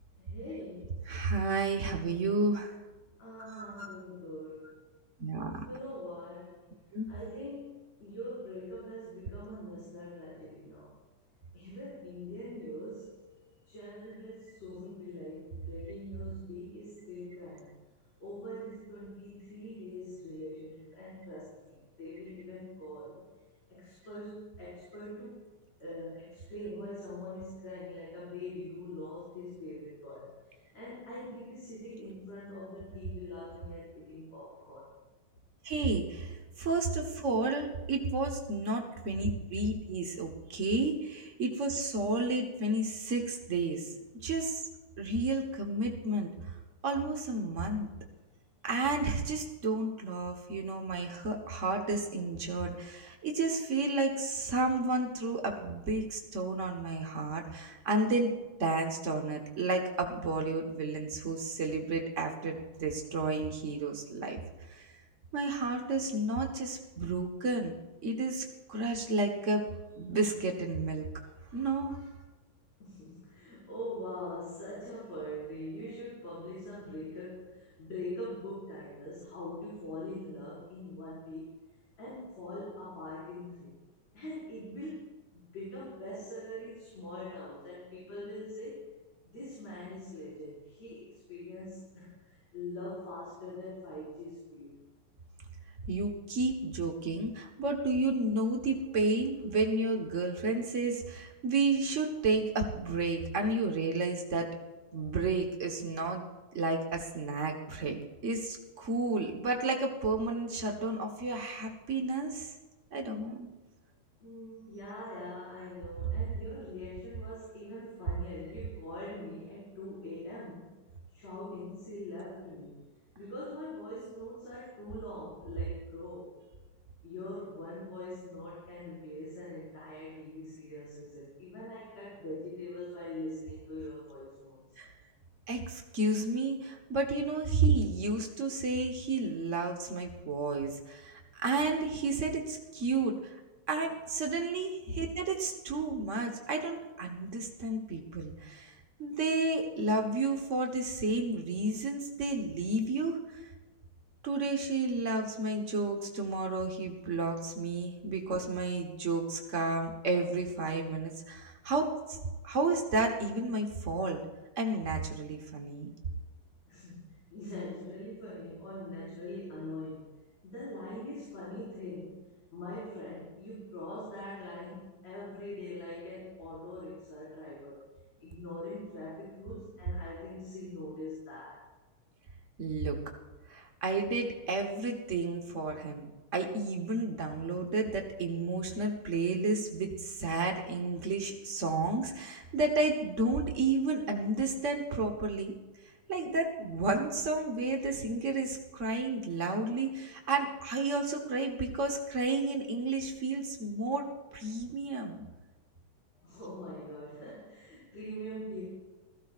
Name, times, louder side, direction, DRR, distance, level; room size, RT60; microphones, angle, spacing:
voice 1, 0.2-1.0 3.2-4.8 5.6-6.7 7.1-11.0 11.5-13.2 13.7-17.8 18.2-23.2 23.7-25.4 25.8-34.9 72.8-81.5 82.0-83.7 84.1-88.9 89.2-94.7 114.2-120.7 121.1-122.7 123.2-126.3 127.0-134.8 144.9-145.1 166.7-170.2 170.4-177.8 178.2-181.7 206.2-208.6, left 1 dB, 60° left, -8 dB, 6.6 m, -43 dB
voice 2, 1.1-2.8 3.5-3.9 5.2-5.6 6.9-7.1 35.6-43.9 44.2-44.6 45.0-46.3 46.8-47.9 48.6-58.3 58.6-64.4 64.7-64.9 65.3-67.7 68.0-69.7 69.9-71.1 71.5-72.0 95.9-104.5 104.9-106.2 106.5-108.0 108.2-112.5 112.9-113.5 134.8-134.9 135.5-143.4 143.7-148.7 149.0-153.4 154.2-162.2 162.4-164.2 164.6-165.9 182.6-183.0 183.5-195.5 196.1-204.1 204.3-205.2, right 3 dB, 80° right, 2 dB, 0.6 m, -31 dB
28.5 x 16.5 x 2.5 m, 1.2 s
omnidirectional pair, 3.5 m